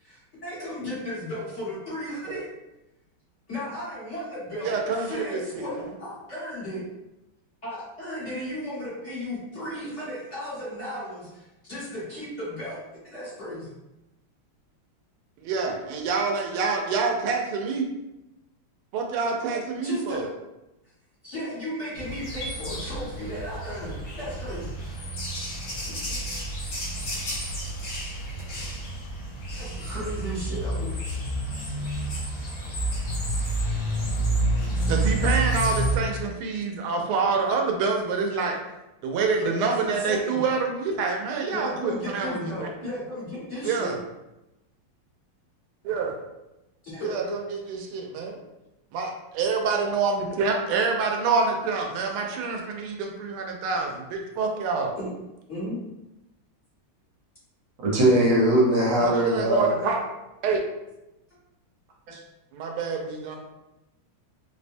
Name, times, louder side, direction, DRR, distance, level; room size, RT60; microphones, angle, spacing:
voice 1, 0.0-2.5 3.5-6.8 7.6-13.7 19.4-20.3 21.2-24.7 26.1-26.2 29.5-30.9 33.9-34.0 39.4-40.4 41.5-43.9 46.8-47.4 55.0-55.1 55.5-55.8, left 1 dB, 40° left, -10 dB, 1.3 m, -35 dB
voice 2, 4.6-5.9 15.4-17.9 18.9-20.2 34.9-38.6 39.0-42.7 43.6-44.0 45.8-46.2 47.0-48.4 48.9-54.9 59.0-60.0 60.4-60.6 62.5-63.4, right 4 dB, 90° right, 2 dB, 1.5 m, -27 dB
bologna countryside birds, 22.0-36.0, right 1 dB, 70° left, 1.8 m, -29 dB
voice 3, 57.8-59.7 62.1-62.2, right 1 dB, 75° right, -3 dB, 1.6 m, -20 dB
4.6 x 2.1 x 2.6 m, 0.95 s
omnidirectional pair, 2.4 m